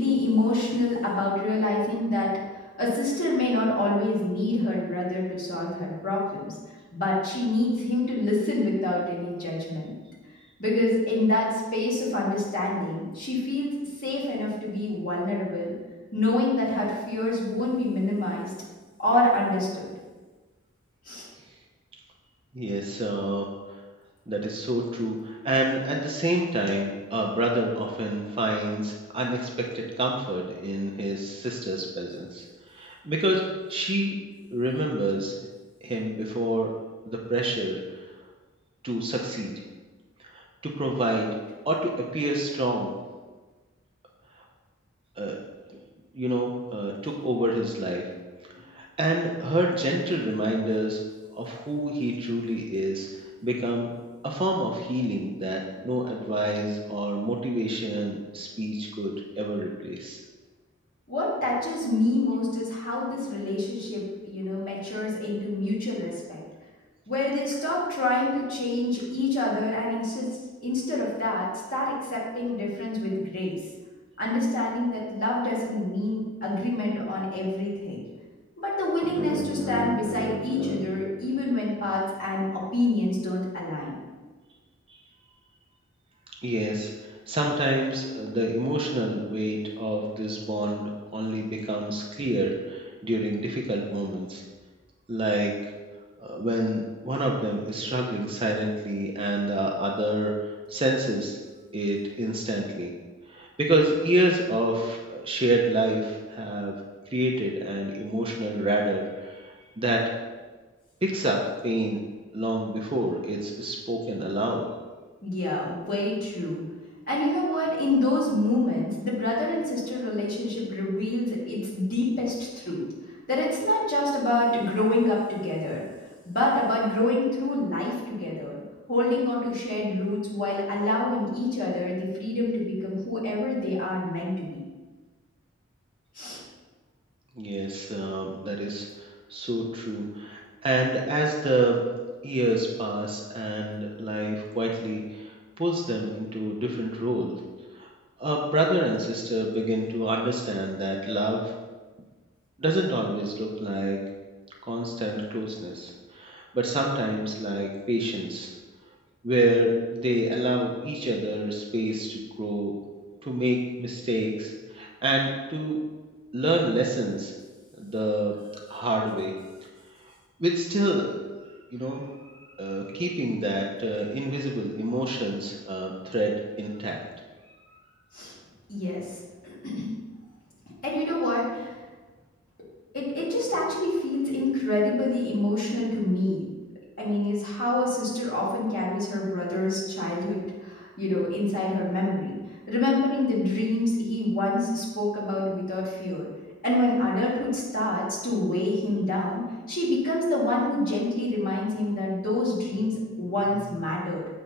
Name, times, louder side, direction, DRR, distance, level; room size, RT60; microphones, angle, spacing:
voice 1, 0.0-2.3 2.8-6.5 6.9-9.9 10.6-15.7 16.1-18.5 19.0-19.9 21.0-21.3 61.1-66.4 67.1-70.3 70.6-73.6 74.2-78.0 78.6-84.0 115.2-116.6 117.1-122.8 123.3-125.8 126.3-128.5 128.9-134.7 136.1-136.4 178.1-178.3 178.7-179.1 179.4-179.9 180.8-181.8 182.9-186.5 187.0-192.3 192.7-196.3 196.6-199.4 199.7-204.2, left 2 dB, 45° left, -6 dB, 2.2 m, -27 dB
voice 2, 22.5-23.5 24.3-33.4 33.7-34.2 34.5-35.3 35.8-36.7 37.1-38.0 38.8-39.5 40.2-41.3 41.6-42.9 44.4-44.5 45.2-45.4 45.7-45.8 46.1-48.0 48.7-51.0 51.3-53.9 54.2-60.2 86.4-94.4 95.1-95.5 96.2-101.4 101.7-102.9 103.3-106.7 107.1-110.0 111.0-111.4 111.6-112.0 112.3-114.7 137.4-141.8 142.2-147.3 147.7-147.9 148.2-151.5 152.6-154.0 154.6-158.5 159.2-162.7 163.2-165.8 166.3-167.3 167.8-168.4 168.7-169.4 170.4-171.2 171.7-172.1 172.6-177.0 177.7-177.8, right 1 dB, 25° right, 1 dB, 0.7 m, -28 dB
sound 1, 79.0-82.1, equal, ahead, 0.9 m, -34 dB
8.0 x 3.4 x 5.5 m, 1.3 s
head